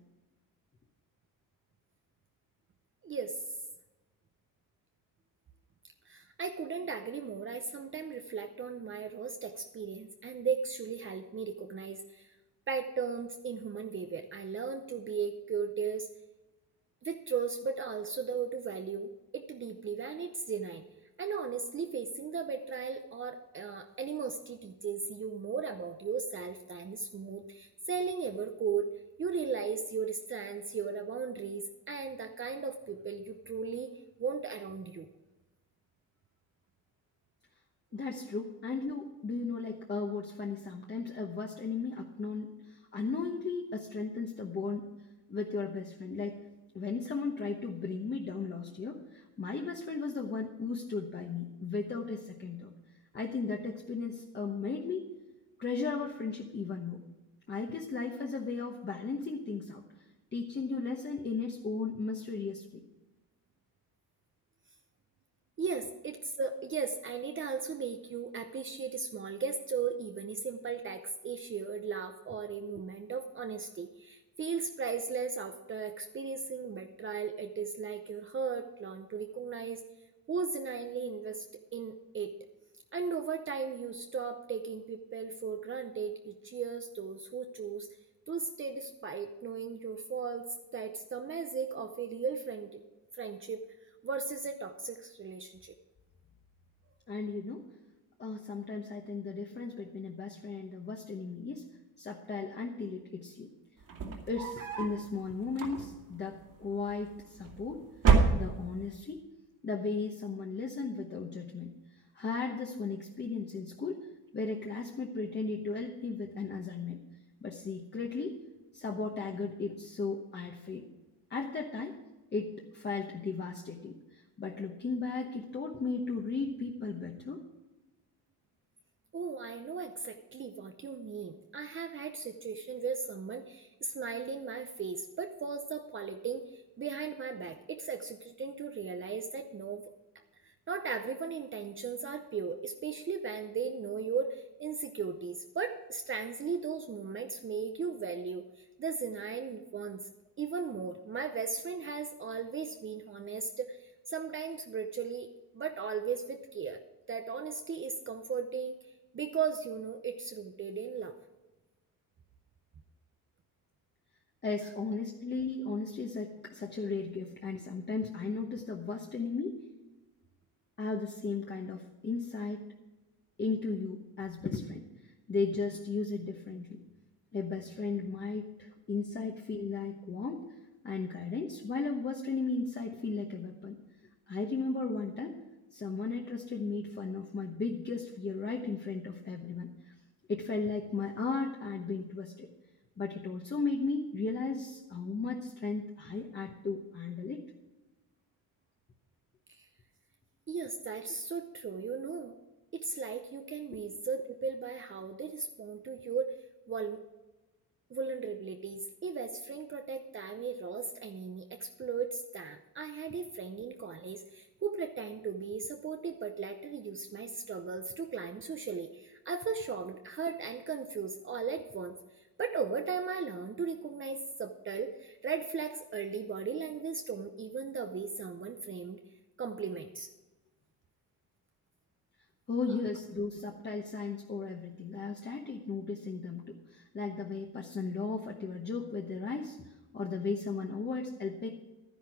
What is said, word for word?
Yes, I couldn't agree more. I sometimes reflect on my roast experience and they actually help me recognize patterns in human behavior. I learned to be a curious with trust but also the to value it deeply when it's denied. And honestly, facing the betrayal or uh, animosity teaches you more about yourself than smooth sailing ever could. You realize your stance, your boundaries, and the kind of people you truly want around you. That's true. And you do you know like uh, what's funny? Sometimes a worst enemy unknown, unknowingly uh, strengthens the bond with your best friend. Like when someone tried to bring me down last year, my best friend was the one who stood by me without a second thought. I think that experience uh, made me treasure our friendship even more. I guess life has a way of balancing things out, teaching you lesson in its own mysterious way. Yes, it's uh, yes, and it also make you appreciate a small gesture, even a simple text, a shared laugh, or a moment of honesty. Feels priceless after experiencing betrayal. It is like your heart learn to recognize who's genuinely invest in it. And over time, you stop taking people for granted. You cheers those who choose to stay despite knowing your faults. That's the magic of a real friend, friendship versus a toxic relationship. And you know, uh, sometimes I think the difference between a best friend and the worst enemy is subtle until it hits you. It's in the small moments, the quiet support, the honesty, the way someone listens without judgment. I had this one experience in school where a classmate pretended to help me with an assignment, but secretly sabotaged it so I'd fail. At the time, it felt devastating, but looking back, it taught me to read people better. Oh, I know exactly what you mean. I have had situations where someone smiled in my face but was the politing behind my back. It's executing to realize that no, not everyone intentions are pure, especially when they know your insecurities. But strangely, those moments make you value the genuine ones even more. My best friend has always been honest, sometimes brutally, but always with care. That honesty is comforting because you know it's rooted in love. As honestly, honesty is like such a rare gift, and sometimes I notice the worst enemy have the same kind of insight into you as best friend. They just use it differently. A best friend might insight feel like warmth and guidance, while a worst enemy insight feel like a weapon. I remember one time someone I trusted made fun of my biggest fear right in front of everyone. It felt like my heart had been twisted, but it also made me realize how much strength I had to handle it. Yes, that's so true. You know, it's like you can measure people by how they respond to your vul- vulnerabilities. A best friend protect them, a worst enemy exploits them. I had a friend in college who pretended to be supportive but later used my struggles to climb socially. I was shocked, hurt, and confused all at once. But over time, I learned to recognize subtle red flags, early body language, tone, even the way someone framed compliments. Oh yes, those subtle signs or everything. I have started noticing them too, like the way a person laugh at your joke with their eyes, or the way someone avoids helping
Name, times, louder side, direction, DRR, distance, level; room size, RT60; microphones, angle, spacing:
voice 1, 3.0-3.4 6.1-12.3 12.7-16.1 17.0-20.8 21.2-28.9 29.2-35.1 65.6-79.8 80.3-81.5 81.7-82.3 82.9-87.9 88.3-90.5 90.7-92.8 93.1-93.6 94.0-95.7 129.1-139.8 140.4-150.0 150.4-155.3 155.5-156.8 157.1-158.8 159.1-161.2 199.5-199.7 200.5-202.4 202.7-206.4 206.7-207.0 207.9-229.0 229.4-230.1, right 6 dB, 35° right, 6 dB, 0.7 m, -37 dB
voice 2, 37.9-44.9 45.3-46.3 46.7-52.7 53.1-55.0 55.6-57.0 57.5-59.8 60.3-62.8 97.1-97.7 98.2-101.6 102.0-103.5 104.3-107.9 108.3-109.2 109.6-114.1 114.3-117.0 117.4-118.4 118.7-120.9 121.3-122.0 122.3-127.4 164.4-169.6 170.8-172.7 173.4-176.8 177.3-180.4 180.8-183.8 184.3-185.4 185.7-189.9 190.3-192.5 193.0-197.4 232.5-241.5, left 4 dB, 30° left, 1 dB, 1.1 m, -36 dB
sound 1, 103.8-105.0 105.5-106.2 107.1-107.6 108.0-108.9, right 4 dB, 60° right, 2.5 m, -27 dB
12.5 x 10.5 x 4.8 m, 1.1 s
cardioid pair, 160°, 36 cm